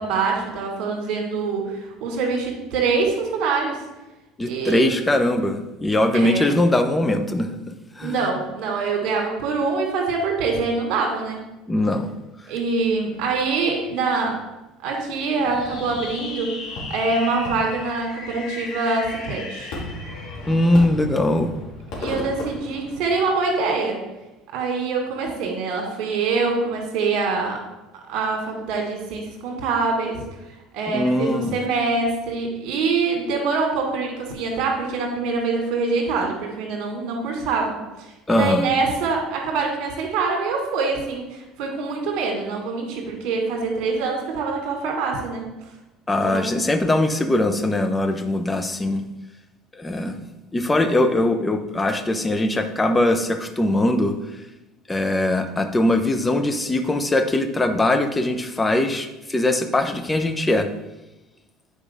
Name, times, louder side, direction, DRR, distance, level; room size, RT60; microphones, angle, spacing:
voice 1, 0.0-3.8 4.5-5.0 6.1-6.5 8.0-11.4 12.5-14.4 14.8-19.8 22.0-24.0 24.5-27.6 28.1-30.2 30.7-45.4 46.2-46.7, right 4 dB, 60° right, 1 dB, 2.1 m, -24 dB
voice 2, 4.4-7.5 8.0-8.2 11.7-12.1 20.5-21.5 30.9-31.6 38.3-38.6 46.1-49.0 49.8-50.2 50.5-54.2 54.9-60.7, left 1 dB, 15° left, 6 dB, 0.9 m, -21 dB
Fireworks, 15.4-23.5, left 2 dB, 60° left, 2.5 m, -34 dB
9.0 x 4.8 x 3.7 m, 1.0 s
hypercardioid pair, 70°, 0 cm